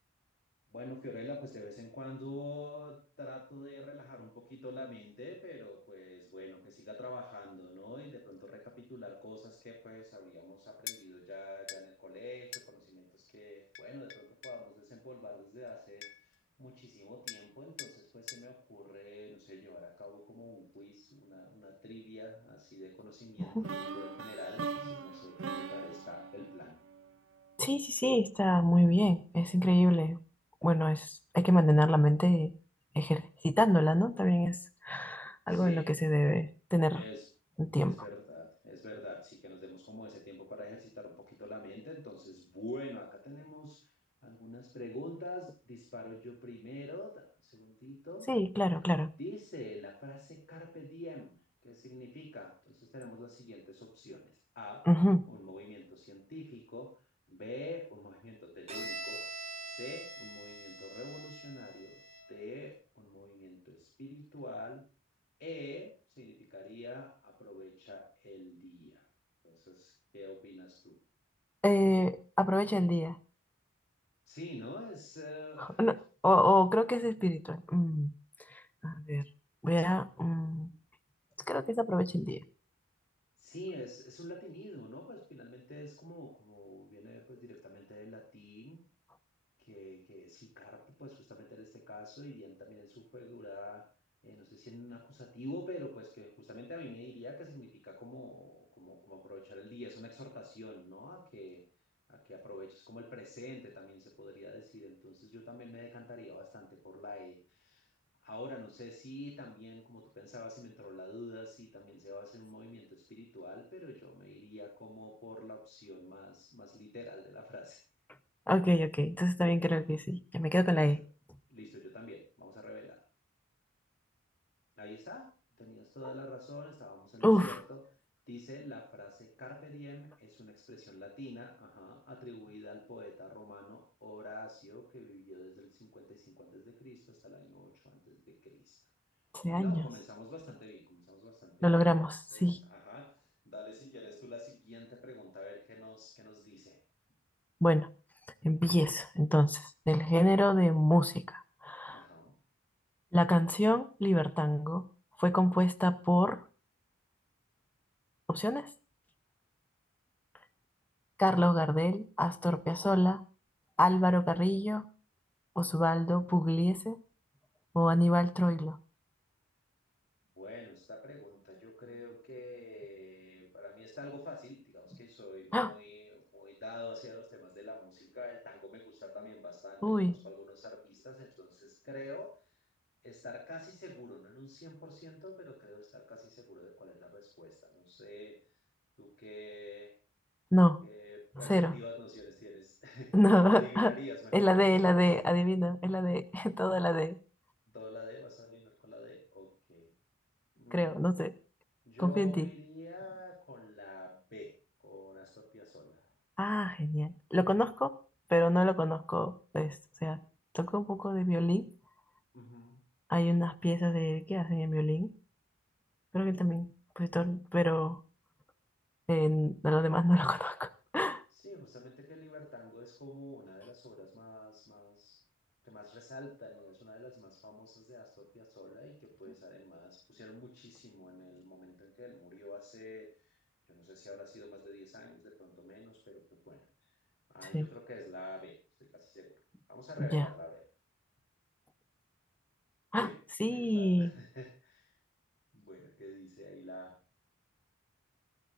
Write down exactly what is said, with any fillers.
Bueno, Fiorella, pues de vez en cuando trato de relajar un poquito la mente, pero pues bueno, que siga trabajando, ¿no? Y de pronto recapitular cosas que pues habíamos aprendido ya, ya en el colegio, conocimientos que, bueno, de pronto podamos desempolvar desde hace muchísimo tiempo. Entonces pues se me ocurre, no sé, llevar a cabo como un quiz, una, una trivia así de conocimiento de cultura general. No sé qué te parezca el plan. Sí, sí, sí, está muy bien, es increíble. Bueno, es, hay que mantener la mente ejercitándola, ¿no? También es algo en lo que Sí. se debe tener Es, un es tiempo. verdad, es verdad, sí que nos demos como ese tiempo para ejercitar un poquito la mente. Entonces, bueno, acá tenemos algunas preguntas. Disparo yo primero, dame un segundito. Sí, claro, claro. Dice la frase carpe diem, ¿qué significa? Entonces tenemos las siguientes opciones. A, Ujú. un movimiento científico. B, un movimiento telúrico. C, un movimiento revolucionario. D, un movimiento espiritual. E significaría aprovecha el día. Entonces, ¿qué opinas tú? Eh, aprovecha el día. Sí, ¿no? Es, eh, No, o, o creo que es espiritual. Mm, a ver, voy a... mm, creo que es aprovecha el día. sí, es, es un latinismo, ¿no? Pues finalmente es como, como viene pues directamente del latín, que, que sí, carpe, pues justamente en este caso, y bien también en su figura, eh, no sé si en un acusativo, pero pues que justamente a mí me diría que significa como, como, como aprovechar el día, es una exhortación, ¿no? A que, a que aproveches como el presente, también se podría decir. Entonces yo también me decantaría bastante por la E. Ahora, no sé si también, como tú pensabas, si me entró la duda, si también se va a hacer un movimiento espiritual, pero yo me iría como por la opción más, más literal de la frase. Ok, ok, entonces también creo que sí. Ya me quedo con la Listo, E. listo, yo también. Vamos a revelar. Ahí está, tenías toda la razón, estábamos en lo Uf, cierto. Dice la frase carpe diem es una expresión latina, ajá, atribuida al poeta romano Horacio, que vivió desde el cincuenta y cinco antes de Cristo hasta el año ocho antes de Cristo. hace Bueno, años. comenzamos bastante bien, comenzamos bastante Lo bien. logramos, Entonces, sí. ajá, dale si quieres tú la siguiente pregunta, a ver qué nos, qué nos dice. Bueno, empiezo entonces. Del género de música. Ajá. La canción Libertango fue compuesta por opciones: Carlos Gardel, Astor Piazzolla, Álvaro Carrillo, Osvaldo Pugliese o Aníbal Troilo. Bueno, esta pregunta yo creo que para mí está algo fácil, digamos que soy ¡Ah! muy, muy dado hacia los temas de la música, el tango me gusta también bastante, Uy, conozco algunos artistas, entonces creo estar casi seguro, no en un cien por ciento, pero creo estar casi seguro de cuál es la respuesta. No sé, tú qué, no, qué cero. perceptivas nociones tienes. ¿Cuál No, adivinarías es la mejor D, es la dicho? D, adivina, es la D, toda la D, ¿Toda la D? ¿Vas a adivinar con la D? Ok. creo, no Mm, sé. Confío en yo ti. iría con la B, con Astor Piazzolla. Ah, genial. Lo conozco, pero no lo conozco, pues, o sea, toco un poco de violín. Ujú. Hay unas piezas de él que hacen en violín. Creo que él también, compositor, pero en, de lo demás no lo conozco. Sí, justamente que el Libertango es como una de las obras más, más, que más resaltan, ¿no? Es una de las más famosas de Astor Piazzolla y que pues además pusieron muchísimo en el momento en que él murió hace, yo no sé si habrá sido más de diez años, de pronto menos, pero pues bueno. Ah, yo Sí, creo que es la B, estoy casi seguro. Vamos a revelar ya. la B. ¡Ah! Sí, ahí está. Sí, Bueno, ¿qué dice ahí la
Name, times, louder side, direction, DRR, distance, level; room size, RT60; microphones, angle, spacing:
voice 1, 0.7-16.3 16.6-26.8 35.5-35.8 36.9-37.2 37.8-43.9 44.2-48.3 49.2-54.8 55.3-56.9 57.3-59.2 59.6-62.0 62.3-64.8 65.4-69.0 69.4-70.9 74.3-75.8 76.5-76.6 83.4-88.8 89.6-93.8 94.2-101.6 102.1-107.9 108.2-117.8 120.7-120.8 121.5-123.0 124.8-125.3 125.6-127.8 128.3-138.8 139.4-141.8 142.3-146.8 151.9-152.3 170.4-182.3 183.0-188.3 189.0-189.9 190.8-193.1 193.5-195.1 197.7-199.9 200.6-201.1 201.9-204.5 204.8-206.1 212.3-212.8 221.3-225.2 225.6-233.3 233.7-236.6 237.3-238.5 238.9-239.3 239.7-240.6 243.0-243.1 243.5-244.9 245.5-246.9, left 1 dB, 50° left, 0 dB, 3.5 m, -47 dB
sound 1, 10.9-11.0 11.7-11.8 12.5-12.7 13.7-14.6 15.7-15.8 16.0-16.3 17.3-17.5 17.8-18.0 18.3-18.5, left 13 dB, 75° left, 0.8 m, -45 dB
sound 2, 23.6-27.6, right 5 dB, 75° right, 0.6 m, -41 dB
voice 2, 27.6-30.2 30.6-32.5 32.9-34.6 34.8-37.0 37.6-37.9 48.3-49.1 54.9-55.2 71.6-73.2 75.6-76.0 76.2-78.1 78.8-79.2 79.6-80.7 81.5-82.4 118.5-121.0 127.2-127.5 139.3-139.9 141.6-142.6 147.6-147.9 148.4-152.0 153.1-154.8 155.2-156.4 158.3-158.7 161.2-163.2 163.8-164.9 165.6-167.0 167.7-168.8 175.5-175.7 179.8-180.2 190.5-190.8 191.5-191.7 193.1-193.9 194.3-197.2 200.7-201.3 202.0-202.5 206.4-207.9 208.3-209.8 210.0-210.2 210.5-211.7 213.1-215.1 216.1-218.0 219.1-221.2 237.5-237.7 240.0-240.3 242.9-243.1 243.4-244.1, left 1 dB, 10° left, 11 dB, 0.8 m, -27 dB
Bowed string instrument, 58.7-62.4, right 2 dB, 35° right, 6.3 m, -44 dB
26.5 x 13.5 x 2.6 m, 0.34 s
head